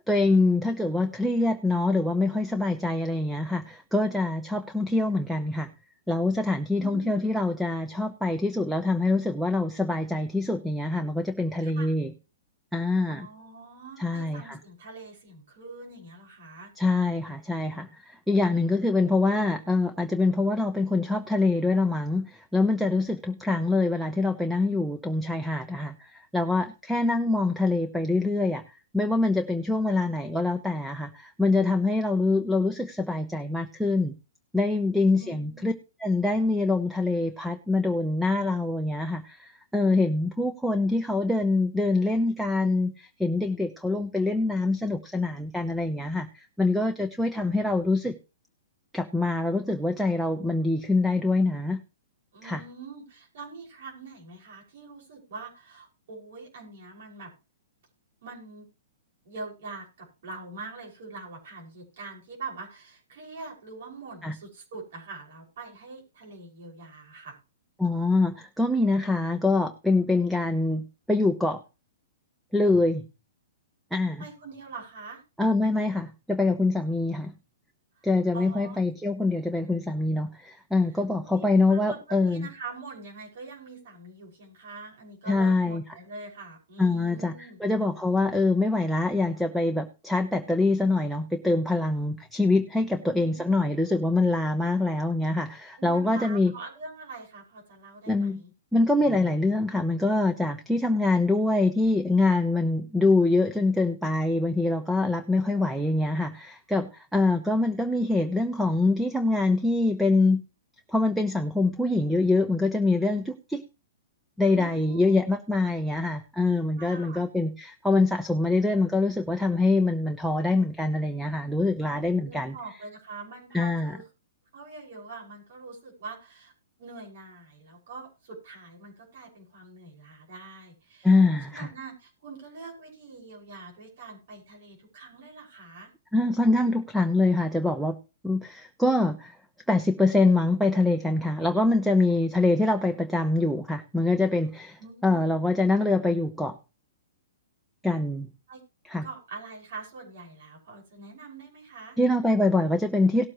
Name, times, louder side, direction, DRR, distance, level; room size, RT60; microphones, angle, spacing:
voice 1, 0.1-5.7 6.1-12.1 12.7-13.3 14.0-14.6 16.8-28.6 28.9-34.1 34.5-35.7 36.0-48.1 48.9-51.8 52.4-52.6 64.2-64.3 67.8-71.6 72.5-73.0 73.9-74.2 75.4-77.3 78.0-82.5 85.3-85.8 86.8-87.3 87.6-96.5 98.1-98.4 98.7-110.4 110.9-113.7 114.4-122.6 123.5-124.0 131.0-131.7 136.1-138.0 138.2-139.4 139.7-146.6 147.8-148.3 148.9-149.0 152.0-153.2, left 2 dB, ahead, 8 dB, 0.9 m, -24 dB
voice 2, 6.8-7.2 11.6-12.0 13.1-16.7 35.2-35.7 52.3-57.3 58.2-58.6 59.2-67.4 74.2-75.2 78.3-78.8 81.2-87.6 93.0-93.6 95.8-98.5 114.4-115.2 116.8-117.2 122.0-124.0 124.5-126.5 126.8-131.1 131.5-135.9 144.8-145.3 148.5-148.6 149.0-152.0, right 4 dB, 65° right, -1 dB, 6.1 m, -43 dB
18.5 x 7.6 x 3.1 m, 0.30 s
hypercardioid pair, 140°, 0 cm